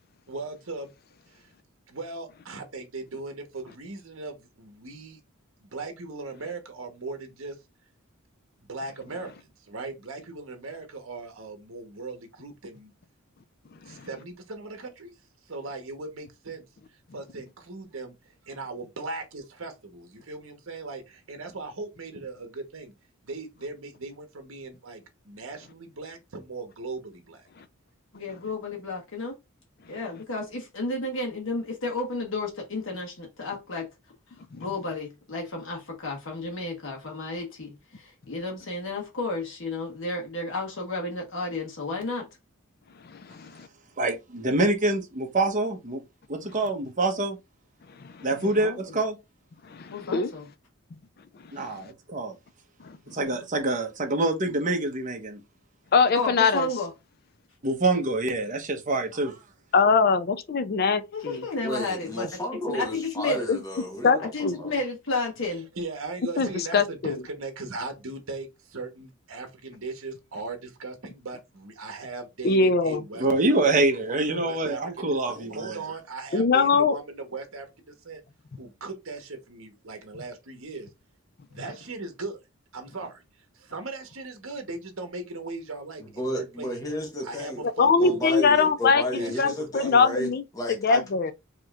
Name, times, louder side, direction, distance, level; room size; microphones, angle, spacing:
voice 1, 0.3-0.9 1.3-1.5 1.9-5.2 5.6-7.6 8.6-12.9 13.8-15.1 15.4-16.6 17.1-18.2 18.4-22.9 23.2-27.5 65.7-73.5 73.9-75.1 75.5-78.2 78.6-80.9 81.5-82.4 82.7-83.2 83.5-86.7 87.2-88.2 89.2-89.9, right 3 dB, 65° right, 1.0 m, -38 dB
voice 2, 28.1-29.4 29.9-33.9 34.5-42.3 48.4-48.8 49.9-50.5 56.1-56.9 61.1-62.3 62.7-63.4 64.2-65.7, left 2 dB, 65° left, 1.2 m, -32 dB
voice 3, 43.0-43.7 48.0-48.3 49.7-50.3 51.5-51.6 52.8-53.0 55.9-56.7 59.7-61.5 63.5-63.6 64.0-64.6 66.4-67.2 72.4-73.0 76.3-77.0 87.8-90.4 90.8-91.3, left 4 dB, 45° left, 0.4 m, -22 dB
voice 4, 44.0-46.0 46.3-47.4 48.2-49.2 51.5-52.3 53.1-55.4 57.6-59.4 73.2-75.8, right 2 dB, 35° right, 0.9 m, -26 dB
voice 5, 61.6-64.7 86.0-87.6 88.0-90.3 90.5-91.0, equal, 15° left, 1.0 m, -32 dB
4.8 x 2.9 x 2.4 m
head